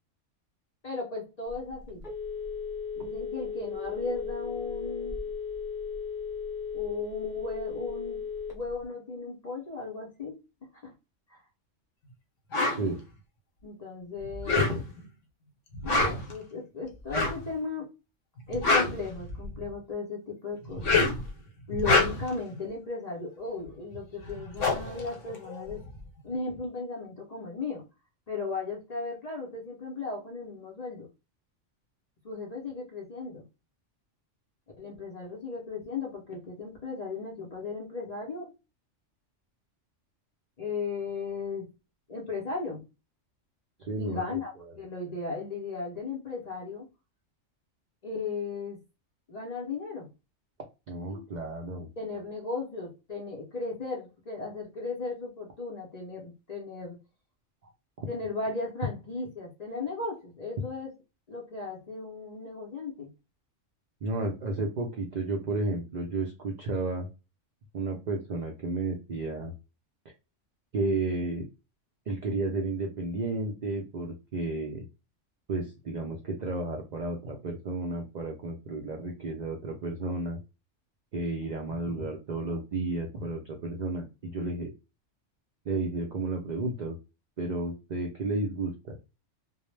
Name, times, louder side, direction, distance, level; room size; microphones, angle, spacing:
voice 1, 0.8-2.1 3.0-5.2 6.7-8.2 8.5-10.4 10.8-10.9 11.3-11.4 13.6-14.8 15.8-17.9 18.5-20.9 21.7-25.8 26.2-27.9 28.3-31.1 32.2-33.4 34.8-38.5 40.6-41.7 42.1-42.8 44.0-44.5 44.8-46.9 48.0-48.8 49.3-50.1 51.1-51.2 52.0-57.0 58.1-60.9 61.3-63.1, left 4 dB, 50° left, 0.5 m, -36 dB
Telephone, 1.5-8.8, left 6 dB, 5° right, 0.7 m, -36 dB
sound 1, 12.5-12.8 14.3-15.0 15.7-16.3 17.1-17.5 18.4-19.6 20.7-21.3 21.7-22.4 23.9-24.0 24.3-26.0, left 3 dB, 80° left, 1.0 m, -26 dB
voice 2, 12.7-13.0 14.6-14.8 43.8-44.7 50.9-51.9 57.6-57.7 58.0-58.1 64.0-67.1 67.7-69.5 70.7-71.5 72.1-74.9 75.5-80.4 81.1-84.7 85.6-87.0 87.4-89.0, right 2 dB, 65° right, 0.4 m, -32 dB
2.1 x 2.0 x 3.1 m
omnidirectional pair, 1.3 m